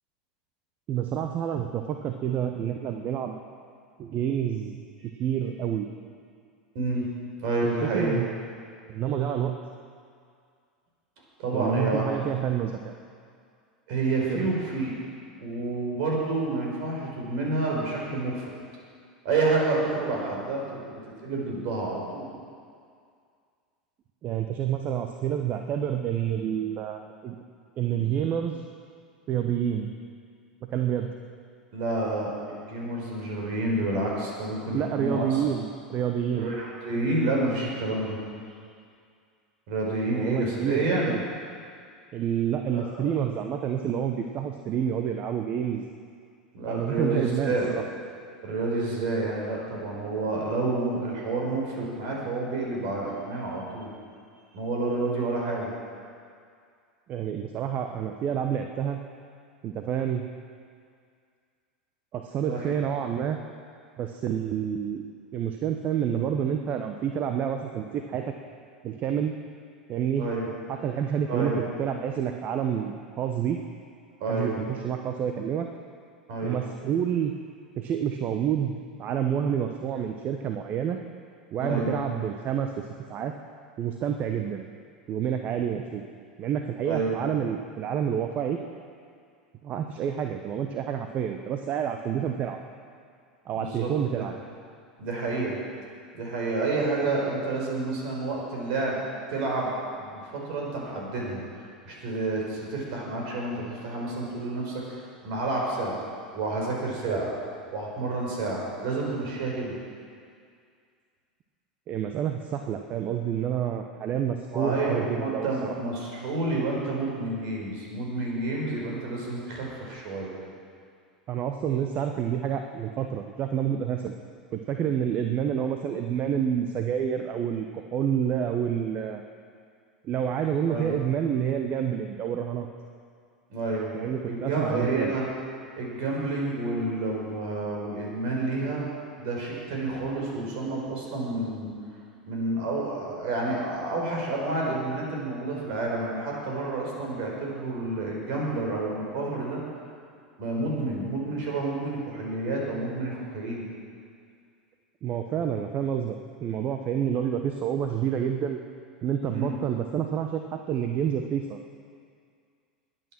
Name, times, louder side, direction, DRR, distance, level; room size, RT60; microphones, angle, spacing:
voice 1, 0.9-3.4 4.0-4.8 5.2-5.9 7.8-8.3 8.9-9.6 11.5-12.9 14.3-14.5 24.2-27.4 27.8-28.7 29.3-29.9 30.6-31.1 34.7-36.5 40.1-41.2 42.1-45.8 46.7-47.8 57.1-59.0 59.6-60.2 62.1-63.4 64.0-65.0 65.3-68.2 68.8-69.3 69.9-70.2 70.8-71.5 71.8-73.6 74.3-75.7 76.4-77.3 77.8-78.7 79.0-81.0 81.5-82.7 83.1-83.3 83.8-84.6 85.1-86.0 86.4-88.6 89.6-92.6 93.4-94.3 111.9-115.7 121.3-124.1 124.5-129.2 130.0-132.7 133.9-135.1 155.0-156.1 156.4-158.6 159.0-161.6, right 9 dB, 40° right, 5 dB, 1.0 m, -28 dB
voice 2, 6.8-7.1 7.4-8.2 11.4-12.0 13.9-14.9 15.4-18.5 19.2-22.3 31.7-35.4 36.3-38.2 39.7-41.2 42.7-43.1 46.5-47.7 48.4-53.9 54.5-55.7 62.4-62.7 70.2-70.5 71.3-71.6 74.2-74.6 76.3-76.6 81.6-82.0 86.8-87.2 93.5-94.3 95.0-95.6 96.1-99.0 99.3-101.4 101.9-106.0 106.3-107.3 107.7-109.7 114.5-120.3 130.7-130.9 133.5-134.0 134.3-135.3 135.8-138.9 139.2-141.7 142.3-149.6 150.4-153.7 159.3-159.5, right 2 dB, 55° right, -2 dB, 5.2 m, -29 dB
21.5 x 9.2 x 6.1 m, 2.2 s
figure-of-eight pair, 85°, 5 cm